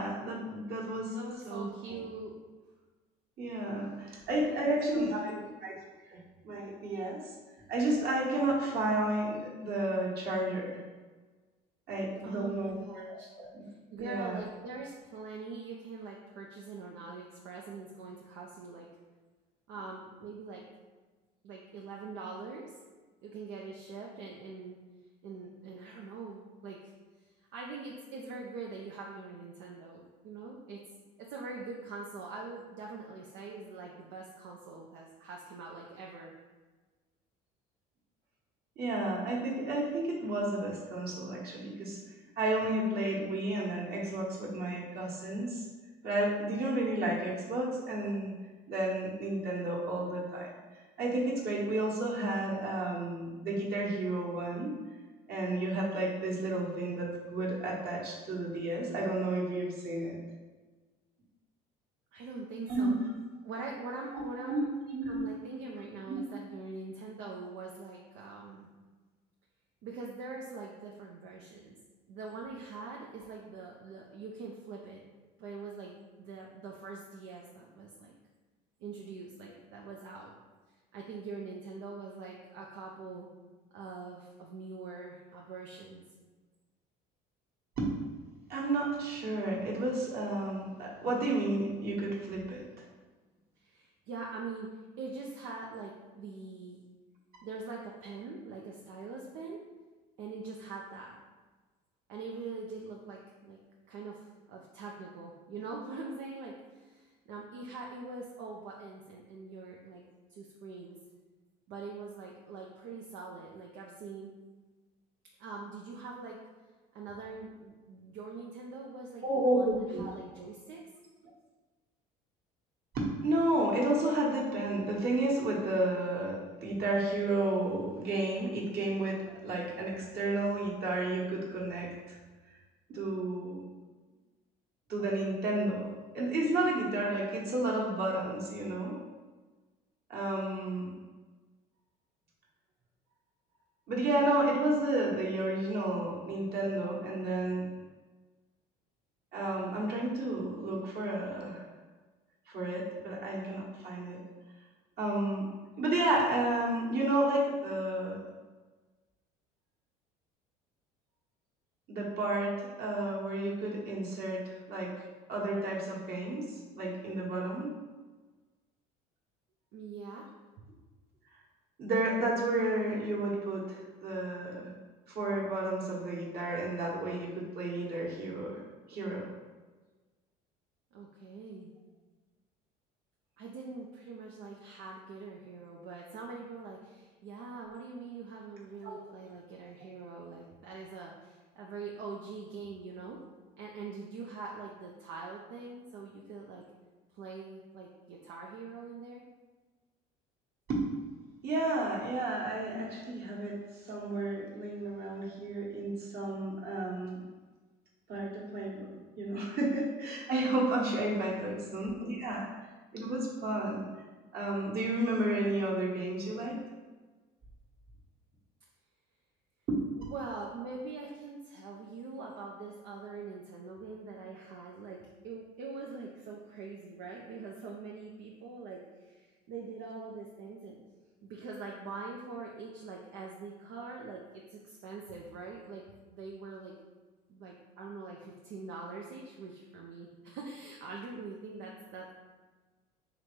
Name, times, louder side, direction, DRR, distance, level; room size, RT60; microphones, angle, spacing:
voice 1, 0.0-1.2 1.5-1.6 1.9-2.0 3.4-5.3 5.6-5.8 6.1-6.2 6.4-7.2 7.7-10.8 11.9-13.6 14.0-14.4 38.8-42.0 42.4-45.6 46.0-48.3 48.7-50.5 51.0-54.7 55.3-60.2 62.7-63.0 64.1-64.2 64.5-64.6 64.9-65.2 66.1-66.2 87.8-87.9 88.5-92.6 119.2-120.1 122.9-132.2 132.9-133.6 134.9-135.9 136.1-138.9 140.1-140.9 143.9-147.7 149.3-151.6 152.5-154.2 155.0-155.4 155.8-158.2 161.9-164.4 164.7-164.9 165.3-167.7 171.8-174.7 175.1-178.6 178.9-179.3 188.8-189.0 200.7-200.8 201.4-203.5 203.8-207.2 208.1-208.9 209.2-212.6 212.9-213.8 214.3-216.6 219.7-219.8, right 2 dB, 50° right, -4 dB, 1.4 m, -32 dB
voice 2, 1.1-2.4 4.4-5.5 12.2-13.3 13.9-18.9 19.7-20.6 21.4-22.7 23.2-24.8 25.2-26.9 27.5-30.8 31.2-36.3 62.1-63.0 63.4-64.7 65.1-68.7 69.8-71.8 72.1-75.0 75.4-78.1 78.8-80.3 80.9-83.3 83.7-86.0 93.6-96.8 97.4-99.6 100.2-101.2 102.1-103.6 103.9-110.0 110.3-111.0 111.7-114.3 115.4-116.4 116.9-120.9 169.7-170.3 180.9-181.7 183.4-193.2 193.6-196.6 197.1-199.2 211.1-211.6 220.0-230.8 231.2-235.8 236.1-236.7 237.3-242.1, right 4 dB, 65° right, -1 dB, 0.6 m, -43 dB
3.7 x 3.2 x 3.1 m, 1.3 s
hypercardioid pair, 70°, 20 cm